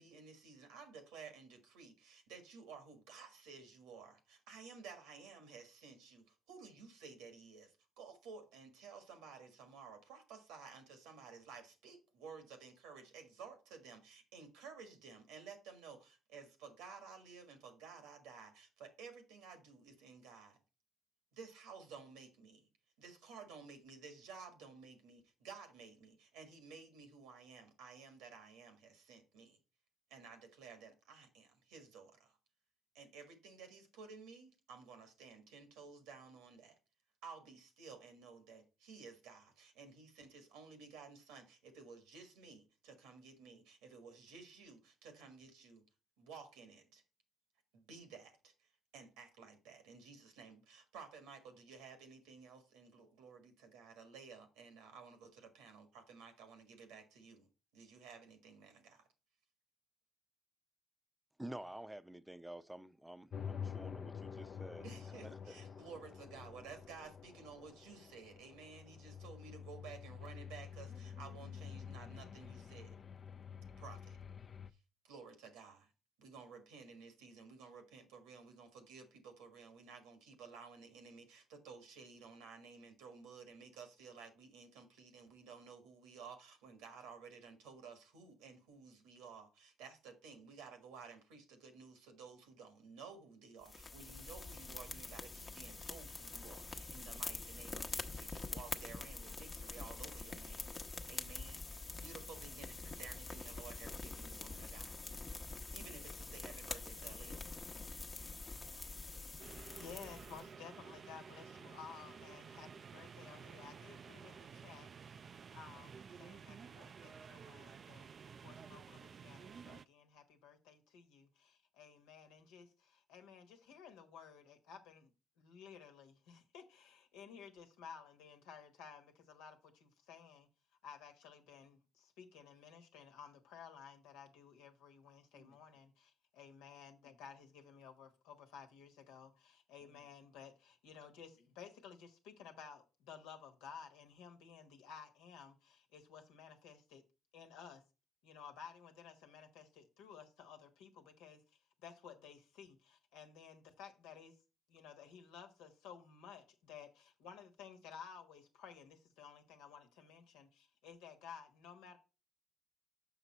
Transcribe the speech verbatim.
in this season, I declare and decree that you are who God says you are. I am that I am has sent you. Who do you say that he is? Go forth and tell somebody tomorrow. Prophesy unto somebody's life. Speak words of encouragement. Exhort to them. Encourage them and let them know, as for God I live and for God I die. For everything I do is in God. This house don't make me. This car don't make me. This job don't make me. God made me. And he made me who I am. I am that I am has sent me. And I declare that I am his daughter. And everything that he's put in me, I'm going to stand ten toes down on that. I'll be still and know that he is God. And he sent his only begotten son. If it was just me to come get me, if it was just you to come get you, walk in it. Be that and act like that. In Jesus' name. Prophet Michael, do you have anything else? And glory be to God. Alea, and uh, I want to go to the panel. Prophet Mike, I want to give it back to you. Did you have anything, man of God? No, I don't have anything else. I'm I'm I'm chewing on what you just said. Glory to God. Well, that's God speaking on what you said. Amen. He just told me to go back and run it back because I won't change not nothing you said. Prophet. Glory to God. We're going to repent in this season. We're going to repent for real. And we're going to forgive people for real. We're not going to keep allowing the enemy to throw shade on our name and throw mud and make us feel like we incomplete and we don't know who we are when God already done told us who and whose we are. That's the thing. We got to go out and preach the good news to those who don't know who they are. When you know who you are, you got to be being told who you are. In the mighty name of Jesus, you walk therein with victory all over your name. Amen. Beautiful beginning to everything the Lord has given you, woman of God. Even if it's to say happy birthday to Aaliyah. Yes, most definitely. God bless you all. And happy birthday on you. I see you in the chat. Um, so again, happy birthday to you. Amen. And just, amen, just hearing the word. I've been literally in here just smiling the entire time because a lot of what you're saying, I've actually been speaking and ministering on the prayer line that I do every Wednesday morning. Amen. That God has given me over over five years ago. Amen. But, you know, just basically just speaking about the love of God and him being the I am is what's manifested in us, you know, abiding within us and manifested through us to other people because that's what they see. And then the fact that is, you know, that he loves us so much that one of the things that I always pray, and this is the only thing I wanted to mention, is that God, no matter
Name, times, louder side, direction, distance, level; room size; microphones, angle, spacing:
voice 1, 0.0-20.6 21.3-22.7 23.0-29.6 30.1-32.4 32.9-36.8 37.2-45.8 46.2-47.0 47.7-57.5 57.7-59.1 64.8-73.0 73.8-74.2 74.7-74.8 75.0-75.9 76.2-101.7 102.0-105.0 105.7-107.5 135.3-135.6 139.8-140.1, right 5 dB, 90° right, 1.6 m, -55 dB
voice 2, 61.4-64.9 65.5-65.6, right 1 dB, 10° right, 0.6 m, -49 dB
sound 1, 63.3-74.7, left 7 dB, 50° left, 0.5 m, -49 dB
sound 2, 93.6-110.4, left 3 dB, 30° left, 0.8 m, -46 dB
sound 3, 109.4-119.9, right 6 dB, 50° right, 0.4 m, -53 dB
voice 3, 109.7-125.1 125.4-130.5 130.8-147.0 147.3-147.8 148.2-154.4 154.7-162.0, left 7 dB, 85° left, 1.2 m, -55 dB
6.8 x 5.8 x 4.2 m
supercardioid pair, 65°, 0 cm